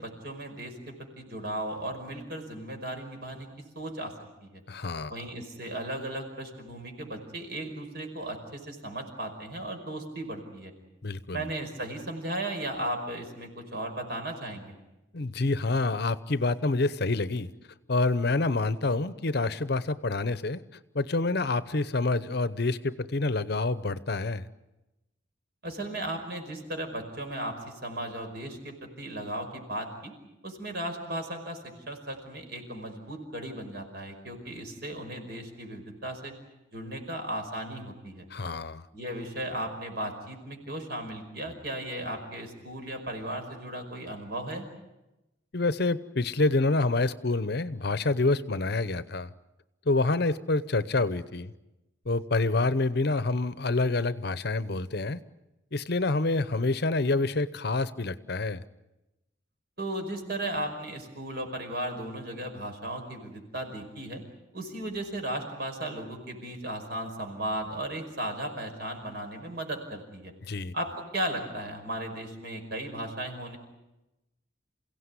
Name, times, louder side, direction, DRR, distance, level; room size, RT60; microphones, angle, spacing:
voice 1, 0.0-3.5 3.8-4.1 4.4-4.6 5.1-10.7 11.3-14.7 25.6-27.6 27.8-30.1 30.4-36.3 36.7-38.3 38.9-44.7 59.8-64.2 64.5-70.3 70.7-73.6, right 1 dB, 55° right, 5 dB, 5.3 m, -36 dB
voice 2, 4.7-5.2 11.0-11.5 15.1-17.5 17.9-20.6 20.9-24.4 38.3-38.8 45.5-49.3 49.9-51.5 52.1-55.2 55.7-58.6 70.5-70.7, left 3 dB, 55° left, 15 dB, 0.8 m, -27 dB
28.5 x 17.0 x 9.7 m, 0.99 s
head